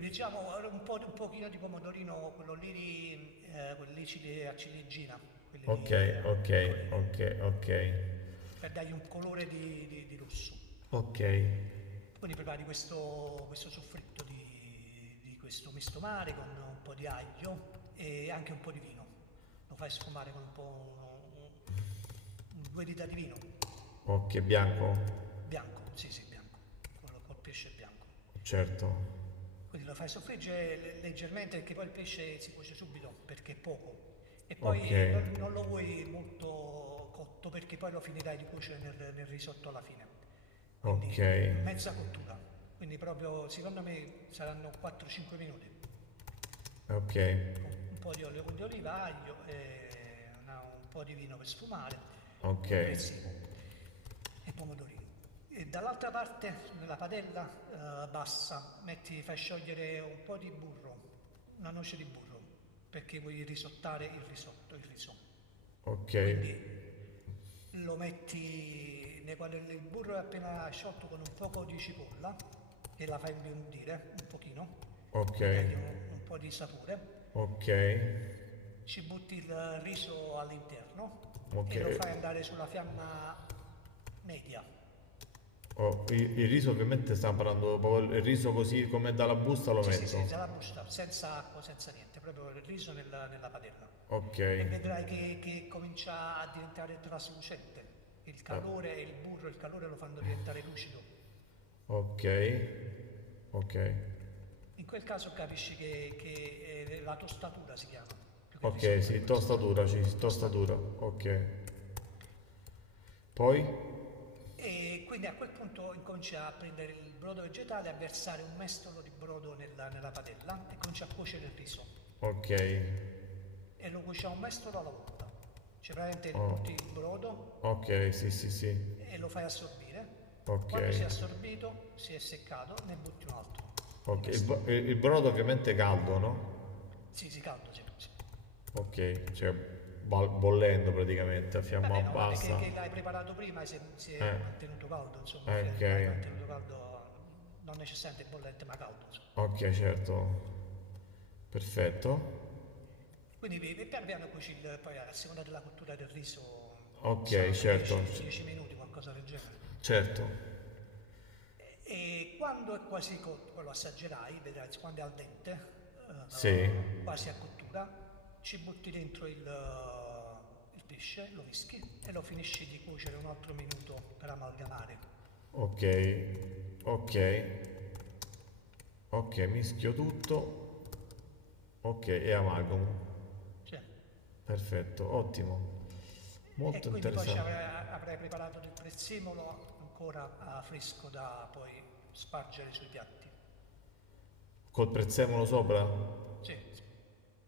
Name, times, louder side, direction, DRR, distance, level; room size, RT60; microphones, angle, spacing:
voice 1, 0.0-5.2 5.5-6.3 6.6-7.1 8.6-10.6 11.5-17.6 17.9-19.1 19.7-22.1 22.5-23.4 25.4-26.5 27.0-28.0 28.4-28.6 29.7-34.0 34.2-40.1 40.3-41.2 41.5-42.4 42.8-45.7 47.6-53.9 54.4-55.1 55.5-61.0 61.5-62.5 62.9-65.2 66.2-67.1 67.7-72.4 73.0-74.7 75.4-77.0 78.9-81.1 81.7-83.4 84.2-84.7 89.8-93.9 94.2-97.9 98.2-101.0 104.8-108.2 108.5-109.7 110.2-110.6 112.2-112.3 114.6-121.9 123.8-125.3 125.8-127.4 129.0-130.1 130.7-133.7 134.2-134.6 137.1-138.1 141.8-149.2 153.4-156.9 157.2-159.6 161.6-167.9 168.4-170.5 170.7-175.0 183.7-183.8 186.4-193.3 196.4-196.8, right 2 dB, 30° right, 7 dB, 1.0 m, -44 dB
voice 2, 5.7-8.0 8.4-8.6 10.9-11.6 21.7-22.0 24.0-25.0 28.4-29.0 34.6-35.2 40.8-41.6 46.9-47.4 52.4-53.0 65.9-66.4 75.1-75.7 77.3-78.2 81.5-82.0 85.8-90.3 94.1-94.7 98.5-98.6 100.2-100.4 101.9-102.7 103.5-104.0 108.6-111.5 113.4-113.7 122.2-123.0 126.3-126.6 127.6-128.8 130.5-131.0 134.0-136.4 138.7-139.6 140.0-142.6 144.2-144.4 145.5-146.2 149.4-150.4 151.5-152.3 156.9-158.1 159.8-160.4 166.3-166.8 175.5-176.3 176.8-177.5 179.1-180.5 181.8-183.0 184.5-185.6 186.0-187.4 194.7-196.0, left 5 dB, 40° left, 11 dB, 1.0 m, -31 dB
26.5 x 15.0 x 9.3 m, 2.6 s
omnidirectional pair, 1.2 m